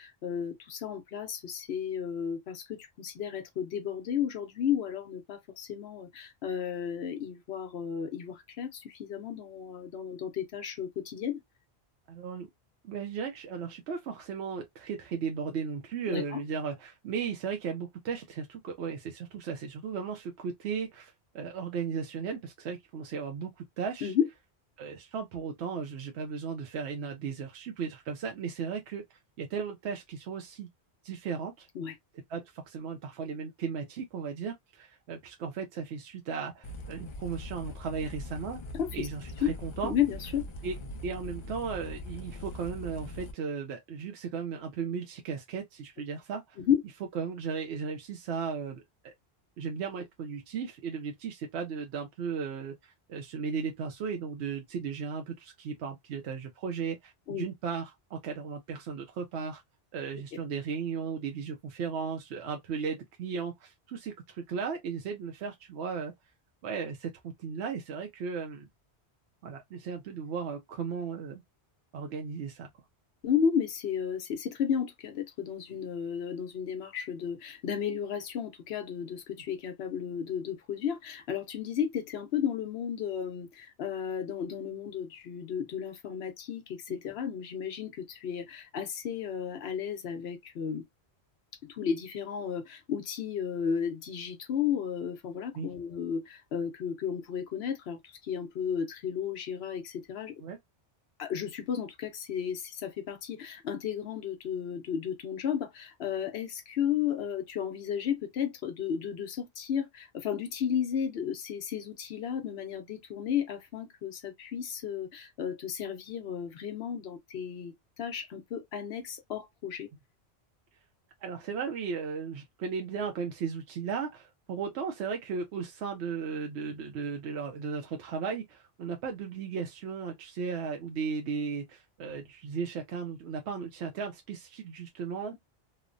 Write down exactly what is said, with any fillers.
Heu, tout ça en place, c'est, heu, parce que tu considères être débordé aujourd'hui ou alors ne pas forcément, heu heu, y voir, heu, y voir clair suffisamment dans, heu, dans dans tes tâches, heu, quotidiennes? Alors, bah, je dirais que je alors je suis pas forcément, heu, très, très débordé non plus, heu, je D'accord. veux dire, heu, mais c'est vrai qu'il y a beaucoup de tâches, c'est surtout que ouais, c'est surtout ça, c'est surtout vraiment ce côté, heu, organisationnel parce que c'est vrai qu'il commence à y avoir beaucoup de Mmh tâches, mh. heu, sans pour autant, je j'ai pas besoin de faire éno des heures sup ou des trucs comme ça, mais c'est vrai qu'il y a tellement de tâches qui sont aussi différentes. Ouais. C'est pas t forcément parfois les mêmes thématiques, on va dire, heu, puisqu'en fait ça fait suite à, heu, une promotion à mon travail récemment Ah et j'en suis félicitations. très content. Ouais, bien sûr. Et et en même temps, heu, il il faut quand même, heu, en fait, heu, bah, vu que c'est quand même un peu multicasquette, si je peux dire ça, Mmh mh. il faut quand même que je ré je réussisse à, heu, beh, j'aime bien moi être productif et l'objectif c'est pas de d'un peu, heu heu, se mêler les pinceaux et donc de tu sais, de gérer un peu tout ce qui est, par exemple, pilotage de projet, Oui. d'une part, encadrement de personnes d'autre part, heu, OK. gestion des réunions ou des visioconférences, heu, un peu l'aide client, tous ces c trucs-là et j'essaie de me faire, tu vois, heu, ouais, cette routine-là et c'est vrai que, hem, voilà, j'essaie un peu de voir, heu, comment, heu, organiser ça, quoi. Non, non, mais c'est, heu, c'est c'est très bien en tout cas d'être dans une, heu, dans une démarche de d'amélioration en tout cas de de ce que tu es capable, heu, de de produire. Alors tu me disais que tu étais un peu dans le monde, hem, heu, dans dans le monde du de de l'informatique et cetera, donc j'imagine que tu es assez, heu, à l'aise avec, hem, tous les différents, heu, outils, heu, digitaux, heu, enfin voilà Oui. qu'on, heu heu, que que l'on pourrait connaître. Alors tout ce qui est un peu, heu, Trello, Jira et cetera, je Ouais. ah, je suppose en tout cas que c'est c'est ça fait partie intégrante de de de de ton job. Heu, est-ce que, heu, tu as envisagé peut-être de de de sortir, enfin d'utiliser de ces ces outils-là de manière détournée afin que ça puisse, heu heu, te servir, heu, vraiment dans tes tâches un peu annexes hors projet? Alors c'est vrai, oui, heu, je connais bien quand même ces outils-là. Pour autant, c'est vrai qu'au sein de de de de de leur de notre travail, on n'a pas d'obligation, tu sais, à ou des des, heu, d'utiliser chacun un out on n'a pas un outil interne spécifique justement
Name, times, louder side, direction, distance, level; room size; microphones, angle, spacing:
voice 1, 0.0-11.4 16.1-16.2 24.0-24.3 31.7-31.9 38.7-39.1 39.4-39.5 39.8-40.5 46.6-46.8 57.3-57.4 73.2-90.8 91.7-100.3 101.2-119.9, left 8 dB, 75° left, 0.9 m, -33 dB
voice 2, 12.1-12.5 12.8-24.1 24.8-30.7 31.0-31.7 32.3-38.6 38.9-40.0 40.6-40.8 41.0-46.6 47.1-49.1 49.6-59.6 59.9-66.1 66.6-68.7 69.4-71.4 71.9-72.7 86.9-87.0 95.5-95.7 100.4-100.6 121.2-135.3, right 6 dB, 80° right, 0.9 m, -36 dB
sound 1, 36.6-43.3, left 1 dB, 40° left, 0.4 m, -42 dB
3.0 x 2.1 x 2.4 m
omnidirectional pair, 1.1 m